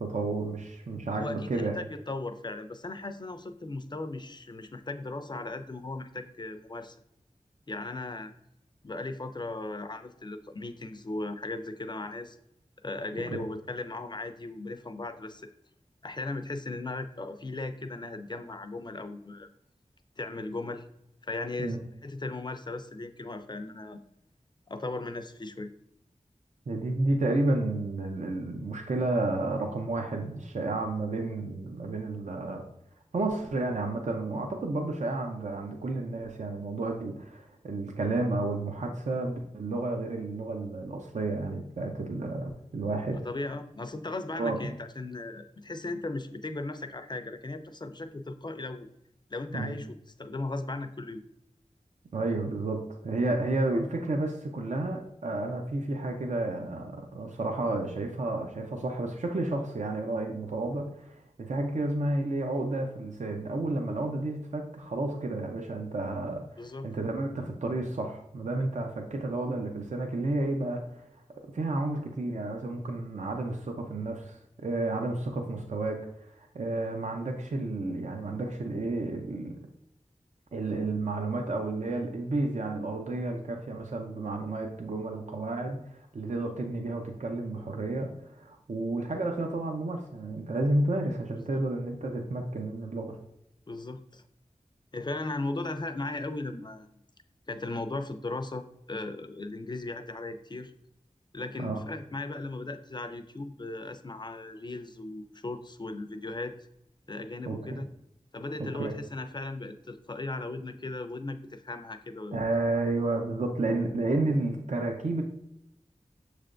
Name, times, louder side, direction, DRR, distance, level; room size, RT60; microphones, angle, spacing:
voice 1, 0.0-1.7 13.3-13.4 21.6-21.8 26.7-32.6 33.1-43.2 44.3-44.6 49.5-49.7 52.1-52.8 53.0-71.0 71.5-79.6 80.5-93.1 101.6-101.8 107.5-107.8 108.6-108.9 112.3-115.2, right 2 dB, 60° right, 3 dB, 0.6 m, -31 dB
voice 2, 1.1-7.0 7.7-8.3 8.8-12.4 12.8-15.5 16.0-19.5 20.2-20.9 21.2-21.8 22.0-24.0 24.7-25.7 43.1-48.9 49.3-51.2 66.6-66.9 93.7-94.2 94.9-96.9 97.5-100.7 101.3-106.6 107.1-107.9 108.3-112.4, left 2 dB, 35° left, 9 dB, 0.4 m, -37 dB
6.4 x 3.3 x 2.5 m, 0.81 s
wide cardioid pair, 50°, 13 cm